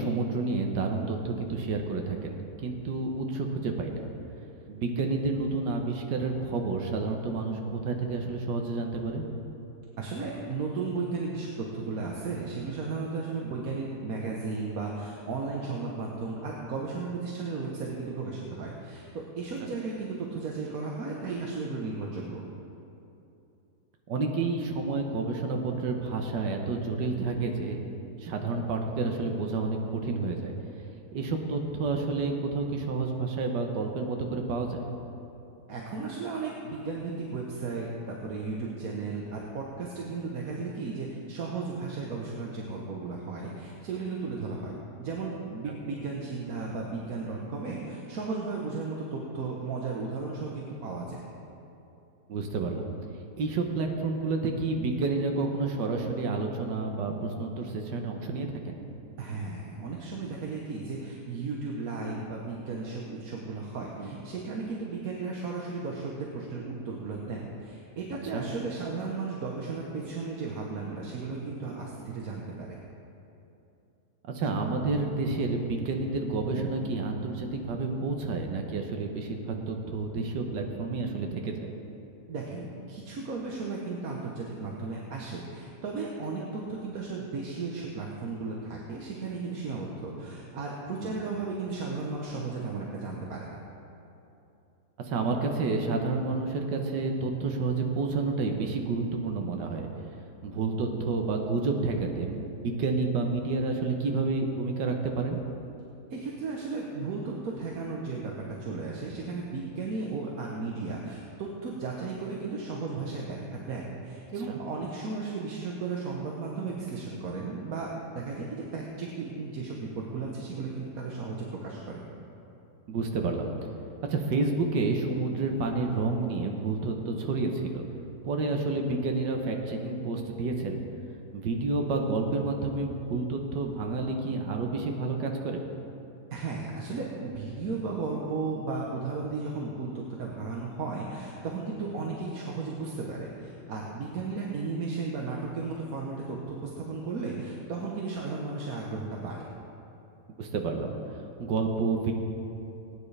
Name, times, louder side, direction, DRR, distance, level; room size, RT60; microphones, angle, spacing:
voice 1, 0.0-4.1 4.7-9.2 24.1-27.9 28.2-30.5 31.1-34.9 52.3-52.9 53.4-58.8 64.0-64.1 68.3-68.4 74.3-81.7 91.0-91.1 95.1-99.9 100.4-105.4 114.5-114.6 122.9-123.5 124.1-127.8 128.2-130.8 131.3-135.6 142.0-142.1 150.4-151.0 151.4-152.1, right 3 dB, 85° right, 3 dB, 1.6 m, -29 dB
voice 2, 10.0-22.4 35.7-44.7 45.0-51.2 59.2-72.8 82.3-93.6 106.1-122.0 136.3-149.4, right 4 dB, 60° right, -2 dB, 1.4 m, -35 dB
19.5 x 9.6 x 3.3 m, 2.8 s
omnidirectional pair, 1.8 m